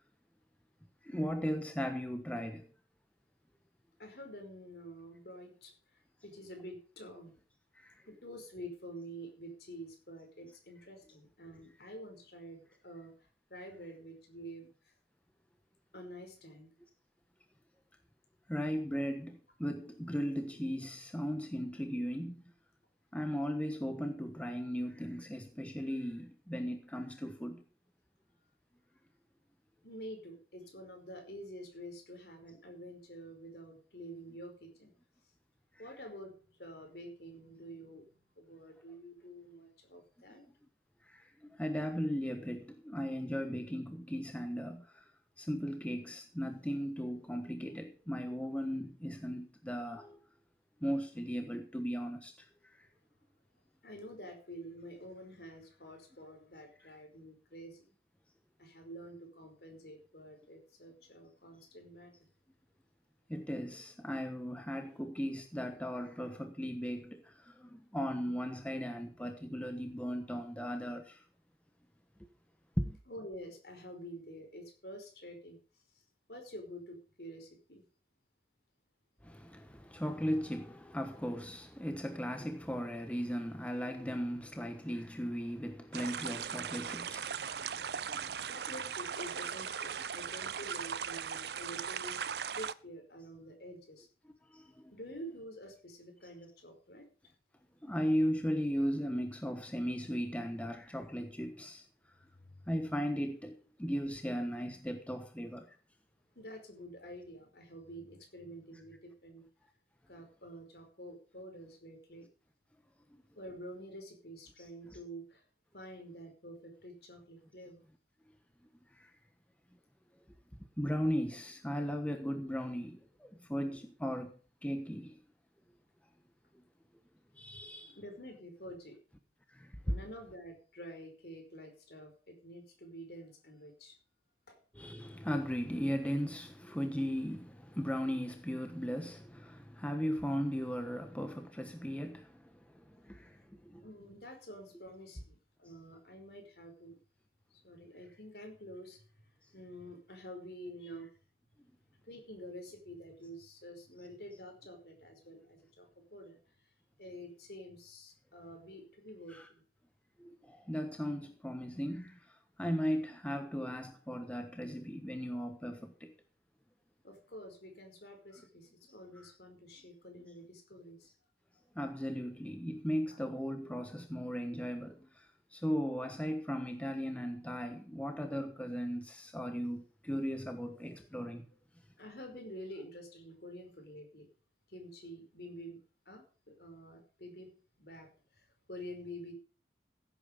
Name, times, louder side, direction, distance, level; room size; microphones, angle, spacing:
voice 1, 1.0-2.7 7.7-8.0 18.5-22.4 23.1-27.6 41.0-45.1 45.4-50.2 50.8-52.9 63.3-71.2 72.8-73.0 79.2-88.4 94.5-94.9 97.8-101.9 102.7-105.8 114.6-114.7 118.9-119.1 120.8-125.2 127.3-128.0 129.5-129.9 134.7-143.8 159.3-159.5 160.2-166.1 169.8-169.9 171.7-181.4, equal, 10° left, 1.2 m, -37 dB
voice 2, 4.0-7.4 8.1-14.9 15.9-16.7 29.8-34.9 35.8-38.1 38.3-40.4 53.8-57.8 58.6-62.3 73.1-76.0 76.3-77.8 88.4-92.2 92.6-94.1 94.9-97.1 102.4-102.7 106.3-109.5 110.1-112.3 113.3-115.4 115.7-117.8 127.9-129.0 129.8-134.0 134.5-134.6 143.8-147.0 147.5-151.1 152.0-156.7 157.0-159.6 167.0-171.1 182.0-184.3 184.7-185.8 186.0-189.3, equal, 60° left, 5.1 m, -48 dB
Ambiance Brook Calm Stereo, 85.9-92.7, right 7 dB, 65° right, 0.6 m, -39 dB
16.0 x 9.0 x 5.2 m
head